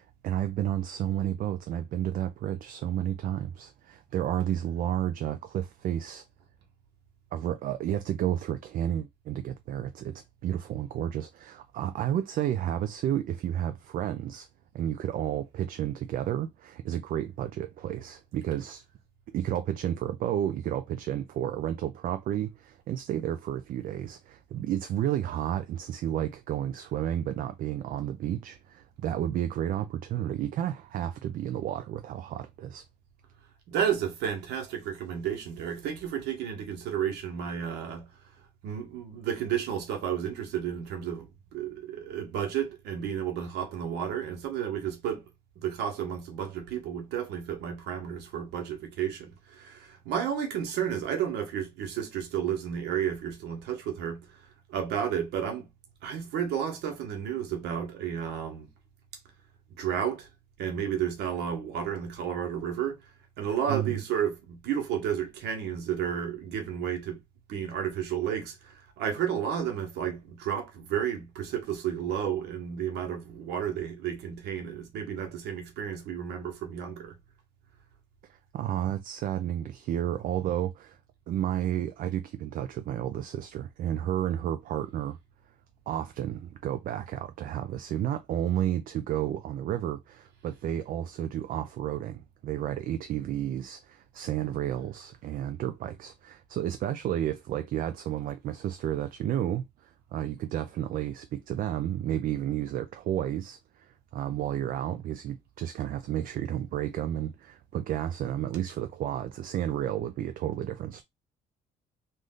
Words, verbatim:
And I've been on so many boats, and I've been to that bridge so many times. There are these large uh, cliff face. Uh, you have to go through a canyon to get there. It's it's beautiful and gorgeous. Uh, I would say Havasu, if you have friends and you could all pitch in together, is a great budget place because you could all pitch in for a boat, you could all pitch in for a rental property and stay there for a few days. It's really hot, and since you like going swimming but not being on the beach, that would be a great opportunity. You kind of have to be in the water with how hot it is. That is a fantastic recommendation, Derek. Thank you for taking into consideration my uh, m- the conditional stuff I was interested in in terms of uh, budget and being able to hop in the water, and something that we could split the cost amongst a bunch of people would definitely fit my parameters for a budget vacation. My only concern is I don't know if your your sister still lives in the area, if you're still in touch with her about it, but I'm I've read a lot of stuff in the news about a um, drought, and maybe there's not a lot of water in the Colorado River. And a lot of these sort of beautiful desert canyons that are given way to being artificial lakes, I've heard a lot of them have like dropped very precipitously low in the amount of water they, they contain. And it's maybe not the same experience we remember from younger. Ah, that's saddening to hear. Although my I do keep in touch with my oldest sister, and her and her partner often go back out to Havasu, not only to go on the river, but they also do off-roading. They ride A T Vs, sand rails, and dirt bikes. So especially if like you had someone like my sister that you knew, uh, you could definitely speak to them, maybe even use their toys um, while you're out, because you just kind of have to make sure you don't break them and put gas in them, at least for the quads. The sand rail would be a totally different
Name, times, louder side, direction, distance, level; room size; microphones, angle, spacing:
voice 1, 0.0-6.2 7.3-14.5 14.7-18.8 19.3-32.8 63.7-64.0 78.5-81.0 81.3-85.2 85.9-111.0, right 11 dB, 55° right, 0.4 m, -31 dB
voice 2, 33.7-38.1 38.6-45.2 45.6-54.2 54.7-55.7 56.0-58.7 59.8-60.3 60.6-63.0 63.4-67.2 67.5-77.2, right 9 dB, 80° right, 1.2 m, -32 dB
3.2 x 2.6 x 3.7 m
cardioid pair, 110°, 17 cm